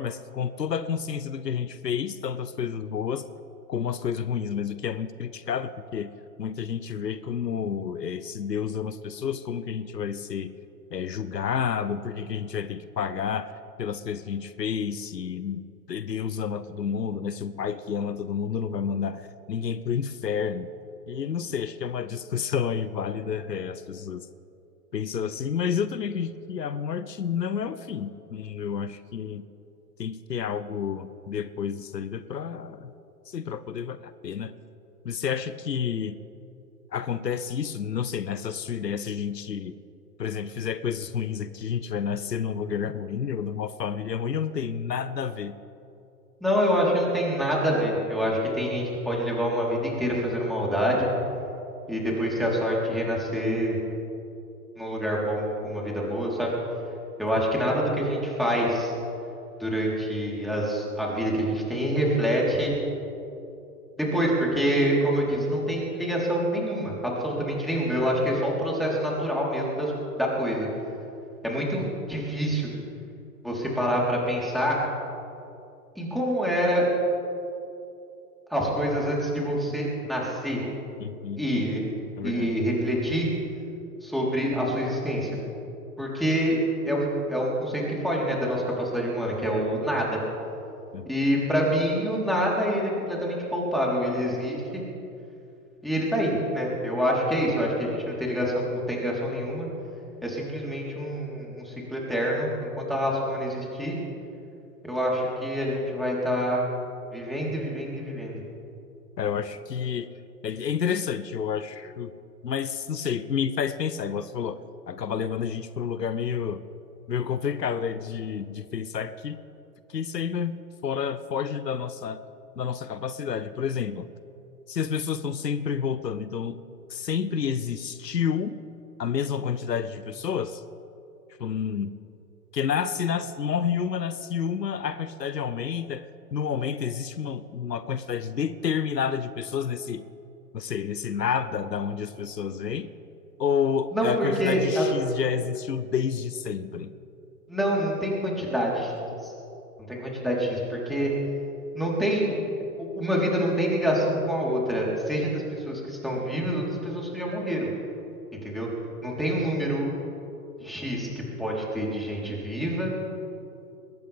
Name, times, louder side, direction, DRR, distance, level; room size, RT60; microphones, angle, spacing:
voice 1, 0.0-3.3 3.7-6.1 6.4-10.5 10.9-13.5 13.8-20.7 21.1-24.3 24.9-29.4 30.0-32.9 33.3-34.5 35.0-36.2 36.9-39.7 40.2-45.5 81.0-81.4 82.2-82.6 90.9-91.1 109.2-110.1 110.4-112.1 112.4-114.6 114.9-116.6 117.1-119.4 119.9-122.2 122.6-124.1 124.7-126.6 126.9-128.6 129.0-130.6 131.4-131.9 132.5-140.0 140.5-142.9 143.4-146.9, left 7 dB, 90° left, 14 dB, 0.8 m, -30 dB
voice 2, 46.4-51.1 51.9-53.8 54.8-56.6 57.2-58.9 59.6-62.7 64.0-69.9 70.2-70.7 71.4-72.7 73.4-74.8 76.0-76.9 78.5-80.6 81.4-81.8 82.2-83.3 84.0-85.4 86.0-90.2 91.1-94.8 95.8-99.7 100.2-104.0 104.8-106.7 107.1-108.4 143.9-144.9 147.5-148.9 149.2-149.3 149.9-151.1 151.7-152.4 152.8-157.7 158.3-158.7 159.0-159.9 160.6-161.1 161.4-162.9, equal, ahead, -4 dB, 4.0 m, -26 dB
21.0 x 18.5 x 3.6 m, 2.7 s
figure-of-eight pair, 110°, 48 cm